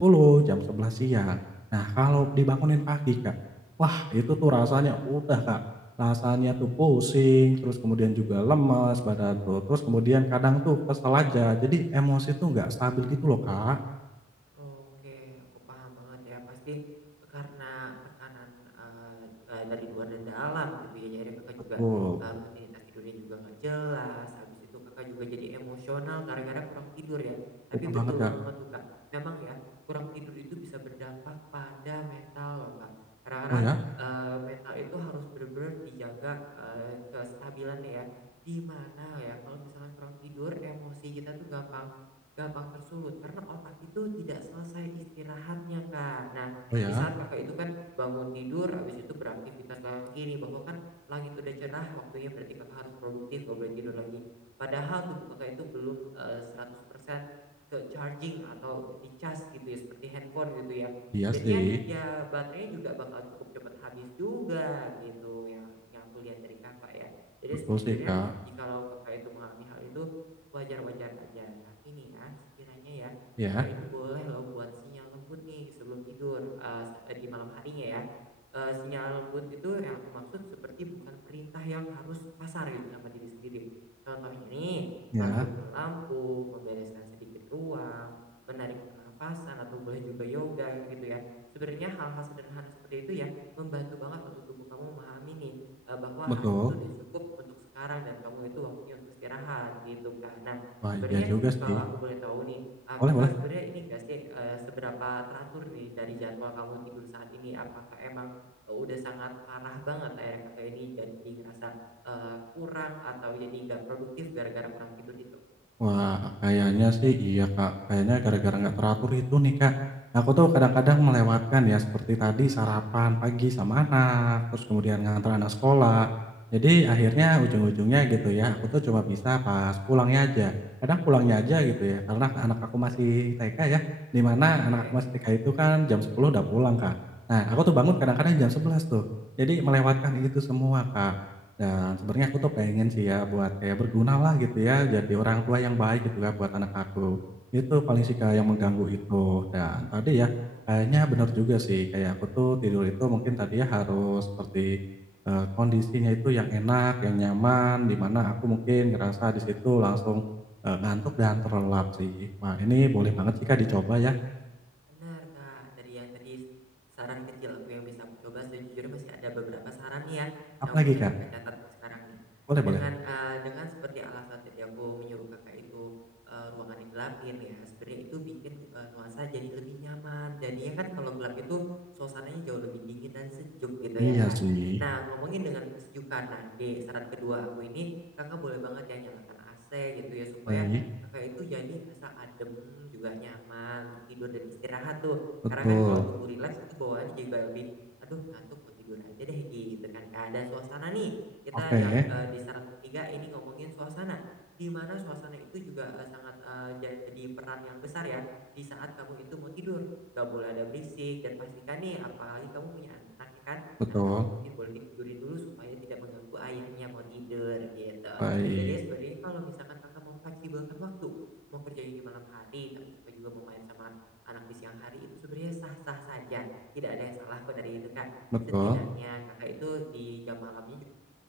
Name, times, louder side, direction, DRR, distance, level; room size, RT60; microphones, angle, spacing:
voice 1, 0.0-1.4 1.7-3.3 3.8-5.6 6.0-13.8 21.8-22.2 27.9-28.3 33.5-33.8 46.7-47.0 61.1-61.8 67.7-68.3 73.4-73.6 85.1-85.5 96.3-96.7 100.8-101.8 103.0-103.3 115.8-119.7 120.1-126.1 126.5-130.5 130.8-133.8 134.1-136.9 137.3-139.0 139.4-141.1 141.6-147.2 147.5-150.3 150.7-154.8 155.3-160.2 160.6-164.2 170.7-171.1 172.5-172.8 184.0-184.8 190.5-190.8 195.6-196.0 201.7-202.0 213.9-214.3 218.2-218.7 228.5-228.8, right 1 dB, 20° right, 5 dB, 1.3 m, -24 dB
voice 2, 14.5-16.8 17.3-17.9 18.2-21.8 22.2-22.7 22.9-24.5 25.0-27.4 27.8-28.5 29.1-29.6 29.9-32.9 33.2-33.6 34.0-38.1 38.4-41.9 42.4-46.5 46.9-47.7 48.0-49.4 49.8-50.8 51.1-54.2 54.6-56.7 57.1-57.2 57.7-60.9 61.2-63.2 63.8-67.1 67.4-68.1 68.6-70.1 70.5-73.1 73.6-78.0 78.5-80.2 80.8-83.6 84.1-84.8 85.2-88.1 88.5-91.2 91.5-93.3 93.6-95.5 95.9-97.5 97.7-100.6 100.9-101.3 101.6-102.6 102.9-108.3 108.7-111.7 112.0-115.4 134.7-135.0 148.0-148.6 150.5-151.1 164.9-166.4 167.0-170.3 170.6-171.0 171.3-171.4 171.8-172.2 172.6-175.9 176.3-181.6 182.0-184.4 184.8-187.9 188.2-190.7 191.1-195.2 195.5-197.6 198.0-198.4 198.8-201.1 201.6-204.2 204.6-208.2 208.5-209.8 210.2-213.6 213.9-218.2 218.6-221.1 221.5-222.7 223.1-223.9 224.3-226.4 226.7-228.1 228.6-230.8, right 2 dB, 85° right, 6 dB, 4.6 m, -38 dB
30.0 x 13.5 x 9.2 m, 1.0 s
head